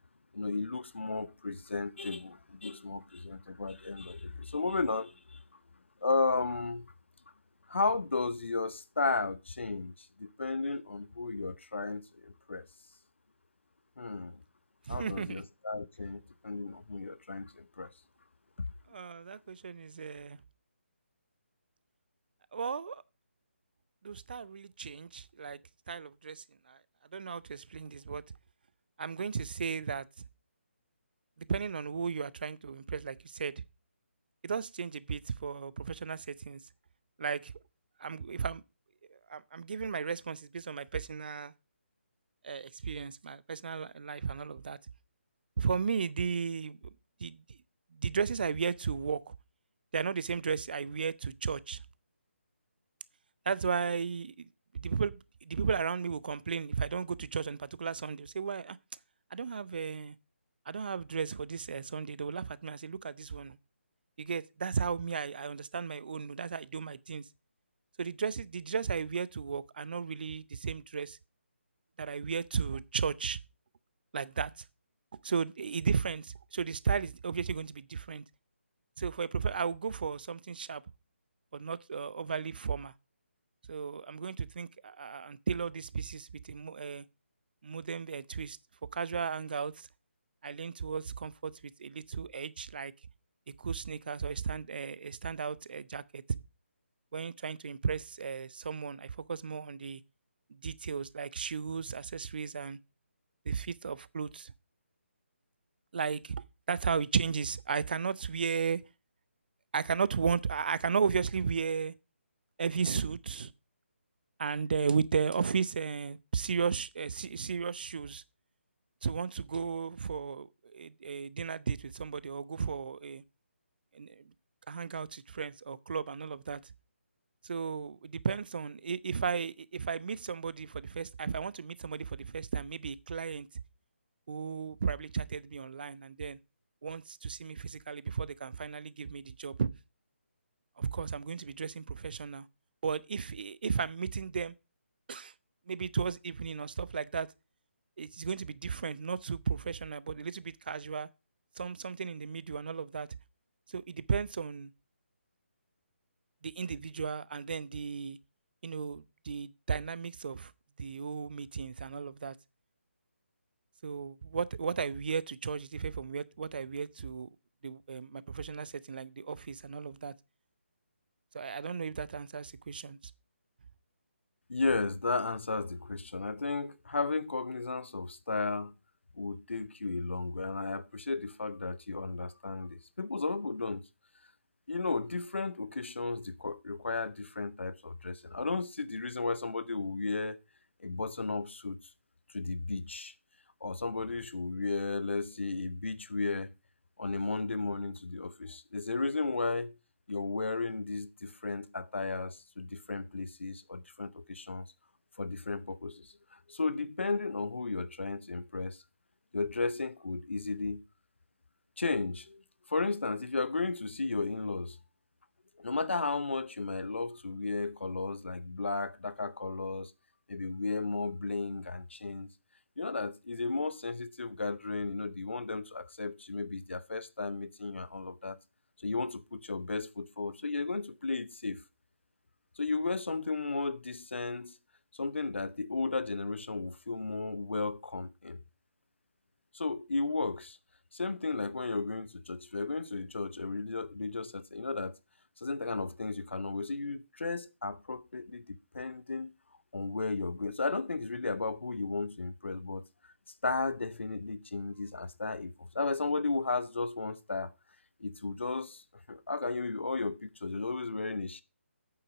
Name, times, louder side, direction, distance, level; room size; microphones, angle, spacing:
voice 1, 0.3-5.4 6.0-6.9 7.7-12.7 14.0-14.4 14.9-17.9 174.5-178.7 179.2-183.8 184.7-190.4 190.8-191.8 192.3-193.1 193.6-196.5 197.0-199.7 200.1-204.7 205.2-208.8 209.3-210.8 211.8-212.4 212.7-214.8 215.6-219.9 220.3-222.3 222.8-228.4 228.8-231.6 232.6-234.6 234.9-238.4 239.5-240.6 240.9-244.9 245.4-249.3 249.7-252.8 253.4-257.5 258.0-258.8 259.1-261.4, left 3 dB, 65° left, 0.8 m, -34 dB
voice 2, 14.9-15.4 18.9-20.4 22.5-23.0 24.0-25.6 25.9-26.8 27.1-28.2 29.0-30.1 31.4-33.5 34.4-36.6 37.2-37.5 38.0-38.6 39.1-41.5 42.4-44.8 45.6-46.8 47.2-47.6 47.9-49.4 49.9-51.8 53.5-58.8 59.3-60.2 60.7-63.6 64.2-67.2 68.0-71.2 72.0-73.4 74.1-74.6 75.2-78.2 79.0-80.8 81.5-82.9 83.7-87.1 87.6-88.6 88.9-89.9 90.4-92.9 93.6-96.2 97.1-100.0 100.5-102.8 103.5-104.5 105.9-108.8 109.7-111.9 112.6-113.5 114.4-118.2 119.0-123.2 123.9-124.3 124.7-126.7 127.4-133.5 134.3-136.4 136.8-139.7 140.8-142.5 142.8-144.5 145.1-145.3 145.7-147.3 148.0-151.1 151.6-153.1 153.7-154.7 156.4-158.2 158.6-160.5 160.8-162.4 163.8-167.3 167.6-170.1 171.3-173.0, right 6 dB, 45° right, 0.6 m, -34 dB
8.7 x 6.8 x 4.9 m
figure-of-eight pair, 145°, 7 cm